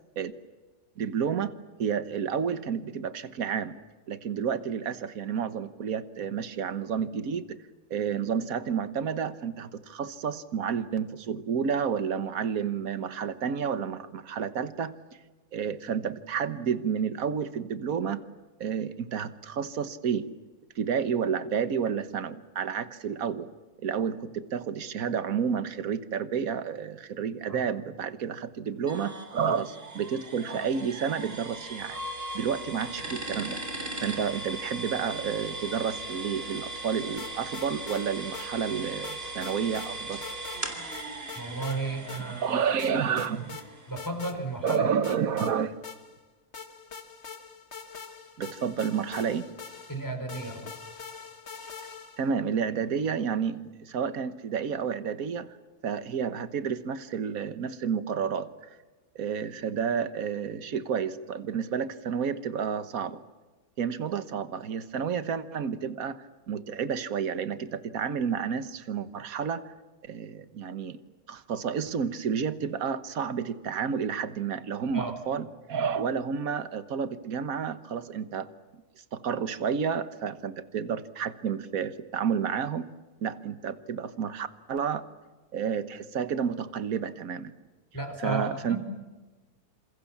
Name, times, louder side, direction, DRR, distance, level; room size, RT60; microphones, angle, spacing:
voice 1, 1.0-1.5 1.8-3.8 4.1-7.6 7.9-14.9 15.5-18.2 18.6-20.2 20.7-23.5 23.8-32.0 32.3-33.6 34.0-40.2 42.3-43.6 44.6-45.7 48.4-49.5 52.2-55.5 55.8-58.5 59.1-63.2 63.8-69.6 70.0-71.0 71.3-78.5 79.1-82.9 83.2-85.0 85.5-87.5 88.2-88.8, right 7 dB, 65° right, 12 dB, 1.6 m, -30 dB
sound 1, 28.9-44.5, right 2 dB, 40° right, 3.9 m, -39 dB
sound 2, 37.2-38.0 38.3-38.5 39.0-39.9 40.2-40.6 40.9-41.8 42.1-42.2 42.8-43.6 44.0-44.4 44.7-46.2 46.5-52.3, left 6 dB, 45° left, 2.1 m, -43 dB
voice 2, 41.3-42.4 43.9-44.9 49.9-50.6 74.9-75.2 87.9-88.8, right 3 dB, 10° left, 5 dB, 4.4 m, -33 dB
28.0 x 27.5 x 7.3 m, 1.2 s
omnidirectional pair, 1.6 m